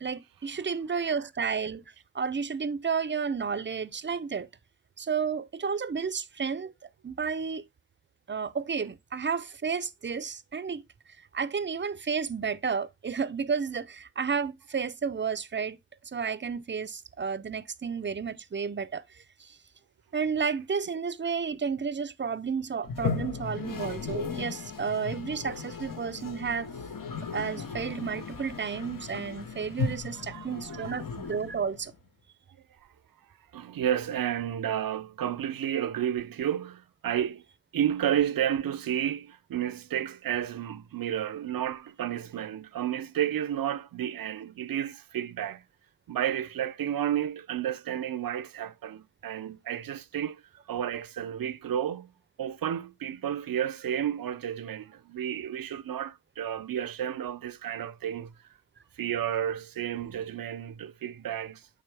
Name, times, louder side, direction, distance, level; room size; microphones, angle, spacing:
voice 1, 0.0-1.8 2.1-4.5 5.0-6.7 7.0-7.6 8.3-10.8 11.3-15.8 16.0-19.6 20.1-26.7 27.3-31.9, right 6 dB, 35° right, 0.5 m, -32 dB
Toilet flush, 22.8-31.9, left 5 dB, 70° left, 0.9 m, -36 dB
voice 2, 30.2-31.0 33.5-37.4 37.7-45.6 46.1-50.4 50.7-52.1 52.4-58.3 59.0-61.7, right 10 dB, 85° right, 0.5 m, -31 dB
8.9 x 3.6 x 3.3 m
wide cardioid pair, 70°, 34 cm